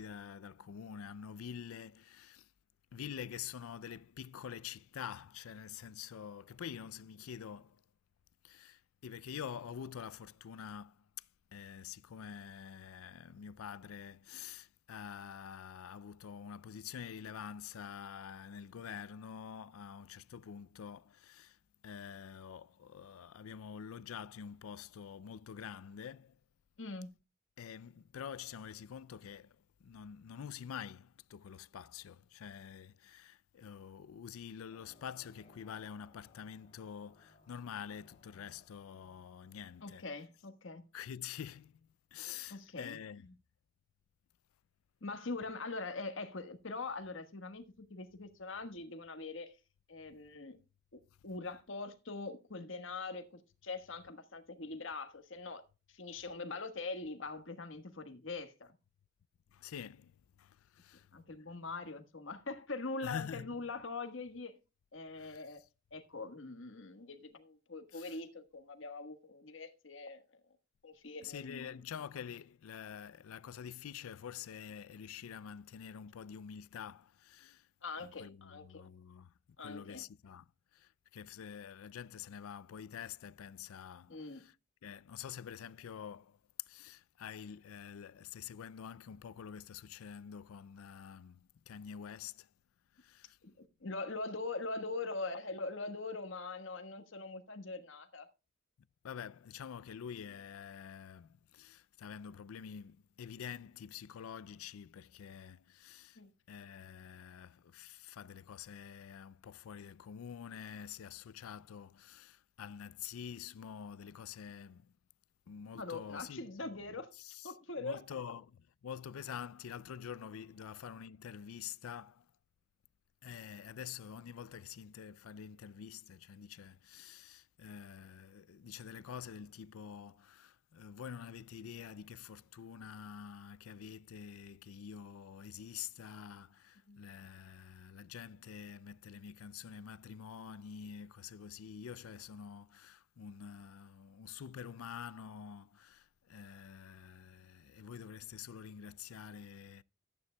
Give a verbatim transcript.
da, dal comune, hanno ville, ville che sono delle piccole città, cioè nel senso che poi io non so, mi chiedo, e perché io ho avuto la fortuna, eh, siccome mio padre ha avuto una posizione di rilevanza nel governo, a un certo punto eh, ho- abbiamo alloggiato in un posto molto grande, Mm. e- però ci siamo resi conto che non, non usi mai tutto quello spazio, cioè eh, usi lo, lo spazio che equivale a un appartamento normale, tutto il resto Ok, niente. ok, Quindi ok. eh, Ma sicuramente, allora, eh, ecco, però allora, sicuramente tutti questi personaggi devono avere ehm, un rapporto col denaro e col successo anche abbastanza equilibrato, se no finisce come Balotelli, va completamente fuori di testa. sì. Perché anche il buon Mario, insomma, per nulla, per nulla togliergli, eh, ecco, mm, po- poveretto, insomma, abbiamo avuto diverse eh, conferme Sì, le- di... diciamo che lì la, la cosa difficile forse è riuscire a mantenere un po' di umiltà in Anche, anche, quello, in quello che si anche. fa, perché se la gente se ne va un po' di testa e pensa Mm. che, non so se per esempio hai, eh, stai seguendo anche un po' quello che sta succedendo con eh, Kanye West. Lo, lo ado- lo adoro, eh, lo, lo adoro, ma no, non sono molto aggiornata. Vabbè, diciamo che lui è- sta avendo problemi evidenti psicologici perché Mm. eh, fa delle cose un po' fuori del comune, si è associato al nazismo, delle cose molto, Madonna, sì, che davvero? Povero. molto, molto pesanti. L'altro giorno vi, doveva fare un'intervista e adesso ogni volta che si inter- fa le interviste, cioè dice, eh, dice delle cose del tipo eh, voi non avete idea di che fortuna che avete che io esista, le- la gente mette le mie canzoni ai matrimoni e cose così, io cioè sono un, eh, un superumano eh, e voi dovreste solo ringraziare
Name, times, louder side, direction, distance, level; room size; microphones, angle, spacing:
voice 1, 0.0-2.5 2.9-7.8 8.4-11.2 11.5-21.6 21.8-26.4 27.6-40.1 40.9-41.8 42.1-43.2 59.5-61.1 63.0-63.5 65.2-65.5 67.9-68.2 71.2-77.7 78.0-80.5 80.7-84.5 84.8-92.5 92.9-93.4 99.0-106.2 106.5-114.9 115.5-117.5 117.8-118.5 118.8-122.3 123.2-149.8, left 8 dB, 85° left, 0.4 m, -47 dB
voice 2, 26.8-27.1 39.8-40.8 42.5-43.3 45.0-47.6 47.9-49.5 49.9-50.6 50.9-55.6 55.9-58.7 61.1-64.6 64.9-65.6 65.9-70.2 70.8-71.8 77.8-78.8 79.6-80.0 84.1-84.4 93.4-98.2 106.2-106.3 115.7-117.1 117.4-118.0 118.3-118.4 136.9-137.0, left 3 dB, 65° left, 1.4 m, -43 dB
sound 1, 34.6-40.8, left 1 dB, 30° left, 1.4 m, -66 dB
14.0 x 9.4 x 2.2 m
head